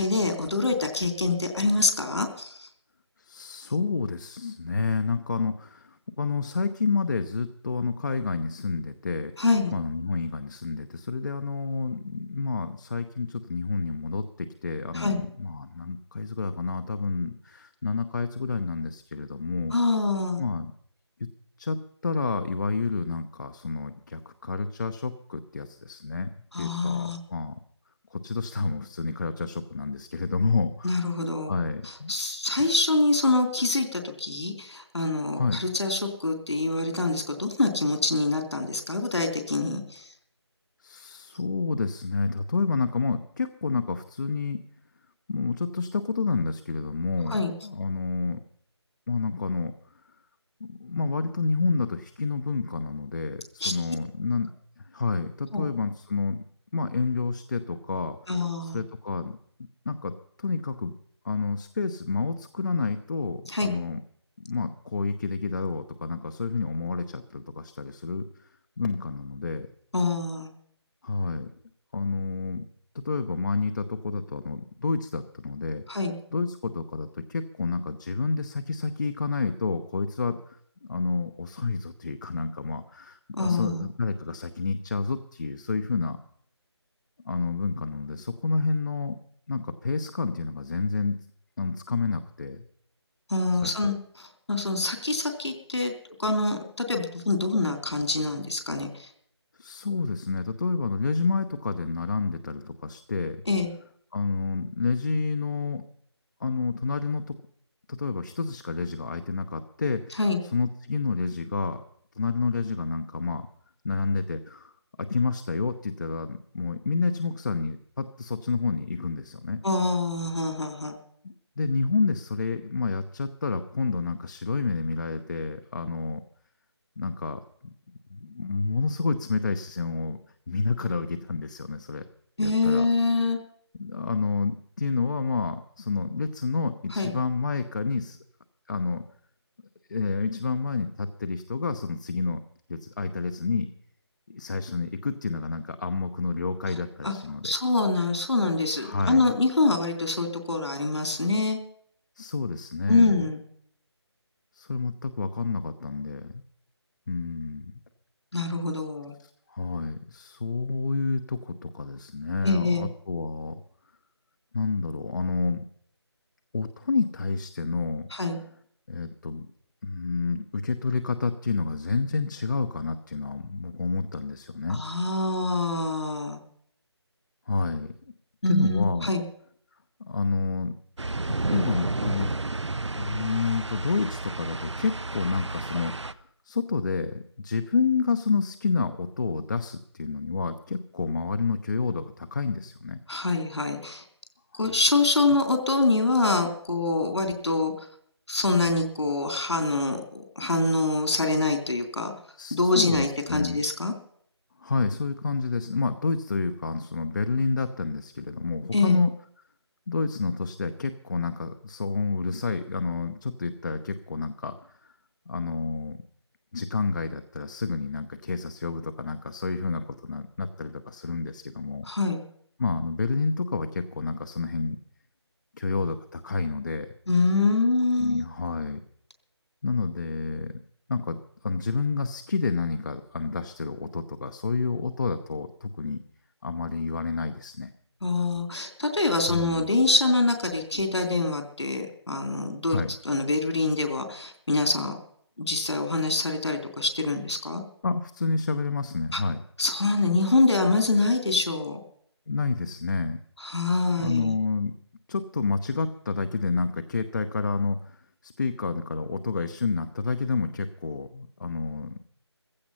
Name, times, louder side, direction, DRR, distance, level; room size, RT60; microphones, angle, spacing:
voice 1, 0.0-2.7 9.4-9.7 14.9-15.2 19.7-20.4 26.5-27.2 30.8-31.5 32.1-40.0 47.3-47.5 53.6-53.7 55.5-55.7 58.3-58.8 63.5-63.7 69.9-70.5 75.9-76.2 83.4-83.8 93.3-94.0 94.5-95.9 96.2-98.9 103.5-103.7 110.2-110.4 119.6-121.0 132.4-133.4 137.0-137.2 147.0-147.1 147.4-151.6 152.9-153.4 158.3-159.1 162.4-162.9 168.1-168.4 174.7-176.4 178.4-179.2 193.1-194.0 194.6-197.7 198.3-202.1 202.5-203.9 208.7-209.0 221.9-222.2 227.1-228.2 238.0-245.0 245.4-247.6 249.1-249.2 249.6-251.8 253.4-254.4, left 3 dB, 75° left, 5 dB, 3.4 m, -25 dB
voice 2, 3.2-9.3 9.7-19.7 20.4-20.7 21.2-21.3 21.6-21.8 22.0-26.3 26.6-27.6 28.1-31.0 31.5-32.1 32.6-32.7 35.3-35.6 40.8-44.6 45.3-48.4 49.1-49.7 50.6-54.5 54.9-56.4 56.7-58.2 58.6-59.4 59.8-60.1 60.4-60.9 61.2-64.0 64.4-68.3 68.8-69.7 71.0-71.5 71.9-72.6 72.9-75.8 76.3-80.6 80.9-86.2 87.3-89.2 89.5-91.2 91.6-92.6 93.6-93.9 99.6-103.4 104.1-105.8 106.4-107.4 107.9-111.8 112.1-113.5 113.8-114.7 115.0-119.6 121.2-126.2 127.0-127.4 128.1-130.2 130.5-132.0 132.4-132.9 133.8-138.2 138.7-139.0 139.9-142.4 142.7-143.7 144.3-147.5 148.8-149.3 152.2-153.2 154.5-156.4 157.1-157.7 159.2-163.6 164.5-165.6 166.5-168.1 168.9-169.5 169.8-174.8 177.5-177.9 178.5-179.1 180.0-180.8 181.2-182.3 182.9-193.0 194.5-194.6 202.4-203.6 204.6-209.1 209.9-214.8 215.3-216.0 216.5-221.9 222.6-224.8 225.6-226.9 228.0-228.8 229.6-230.5 230.9-236.0 236.4-237.7 239.3-239.7 242.7-242.9 247.8-249.4 252.3-253.2 254.0-254.7 255.1-258.0 258.2-262.0, left 4 dB, 40° left, 7 dB, 0.9 m, -29 dB
sound 1, 181.0-186.1, right 2 dB, 85° right, 0.9 m, -31 dB
15.5 x 15.5 x 5.7 m, 0.66 s
figure-of-eight pair, 160°, 15 cm